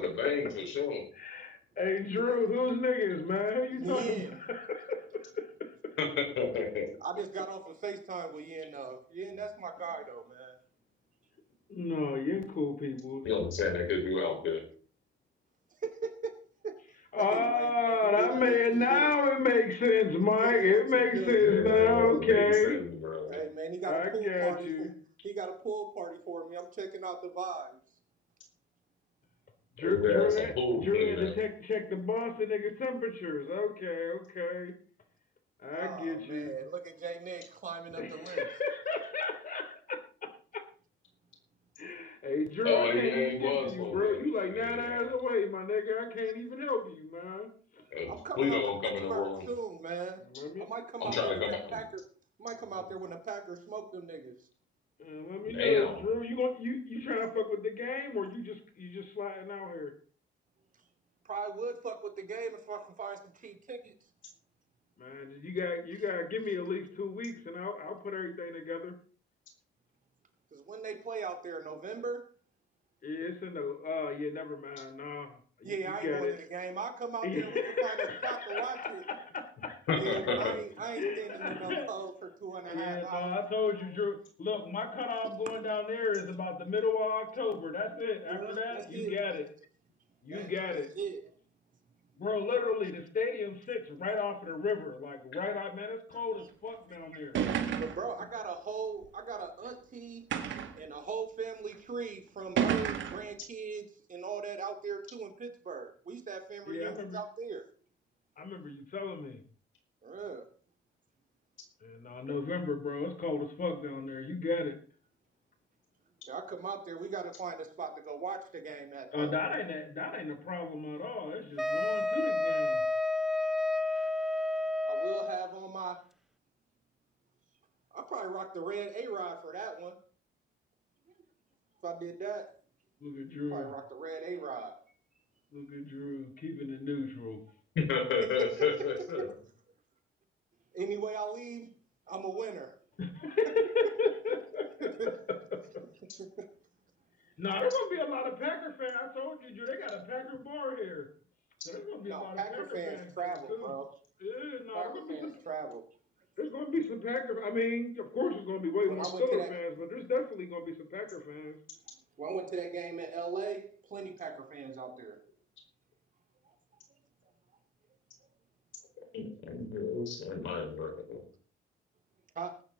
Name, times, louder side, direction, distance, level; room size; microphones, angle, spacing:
voice 1, 0.0-1.0 6.0-6.9 13.2-14.6 21.4-23.4 29.8-31.3 42.6-45.0 47.9-48.1 48.4-49.4 51.0-51.8 55.4-56.0 79.9-80.6 137.7-139.2 169.1-171.2, left 5 dB, 75° left, 4.9 m, -31 dB
voice 2, 1.2-4.2 4.5-5.5 11.7-13.2 17.1-22.8 23.8-24.9 29.8-30.5 30.8-34.7 35.6-36.6 38.0-40.0 40.5-40.6 41.8-47.5 50.3-50.7 55.0-59.9 65.0-68.9 73.0-75.3 75.6-76.3 77.2-78.9 79.3-79.8 81.0-81.9 82.7-89.4 90.2-90.9 92.2-97.4 106.7-107.2 108.4-109.4 111.8-114.8 119.1-122.8 133.0-133.7 135.5-137.4 143.0-144.9 147.4-151.0 151.7-153.7 154.2-155.3 156.4-161.6, left 4 dB, 45° left, 3.2 m, -32 dB
voice 3, 3.8-4.4 7.0-10.6 15.8-16.4 16.6-16.8 17.1-19.1 20.4-21.4 23.3-24.9 25.2-27.8 35.7-38.5 46.2-46.3 47.8-50.2 50.6-52.0 52.4-54.4 55.4-55.6 61.2-63.9 70.5-72.3 75.6-79.1 79.9-83.4 85.5-85.6 88.3-89.2 90.3-90.7 90.9-91.3 96.1-96.5 96.9-97.2 97.8-100.3 100.8-107.7 110.0-110.5 116.3-119.4 124.8-126.0 127.9-130.0 131.8-132.5 133.5-134.8 138.2-139.3 140.7-141.7 142.1-142.8 143.4-143.5 143.8-144.1 144.8-145.1 146.2-146.5 152.1-153.9 154.7-155.9 158.9-159.6 162.2-165.2 172.4-172.6, right 5 dB, 40° right, 2.5 m, -39 dB
sound 1, 96.7-96.8 97.4-98.1 99.0-99.1 100.3-100.8 101.7-101.8 102.6-103.3, right 8 dB, 75° right, 2.3 m, -31 dB
Wind instrument woodwind instrument, 121.6-125.4, left 2 dB, ahead, 0.7 m, -30 dB
20.0 x 9.6 x 4.0 m
cardioid pair, 90°, 20 cm